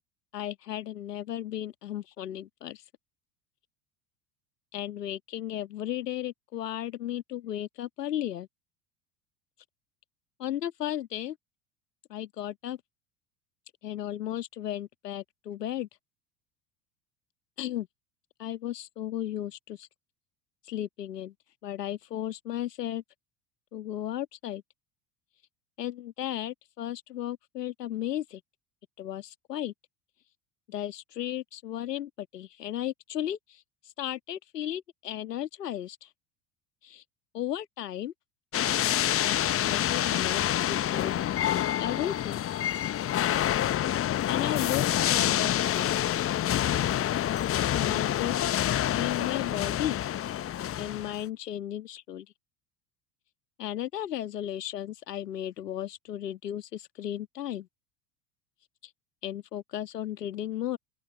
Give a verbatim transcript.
I had never been a morning person, and waking every day required me to wake up earlier. On the first day, I got up and almost went back to bed. I was so used to s- sleeping in, but I forced myself to go outside. And that first walk felt amazing. It was quiet. The streets were empty, and I actually started feeling energized. Over time, I started noticing everything, and I looked forward to not just seeing my body and mind changing slowly. Another resolutions I made was to reduce screen time and focus on reading more.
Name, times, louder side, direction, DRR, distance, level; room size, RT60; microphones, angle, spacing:
voice 1, 0.3-2.8 4.7-8.5 10.4-11.4 12.1-12.8 13.8-15.9 17.6-17.9 18.4-19.9 20.6-21.3 21.6-23.0 23.7-24.6 25.8-28.4 29.0-29.7 30.7-33.6 34.0-36.1 36.8-37.0 37.3-38.1 39.2-42.4 44.3-45.9 47.7-50.0 50.8-52.3 53.6-57.7 59.2-60.8, left 12 dB, 70° left, 1.8 m, -35 dB
sound 1, 38.5-51.2, left 11 dB, 25° left, 1.1 m, -27 dB
open air
figure-of-eight pair, 70°, 49 cm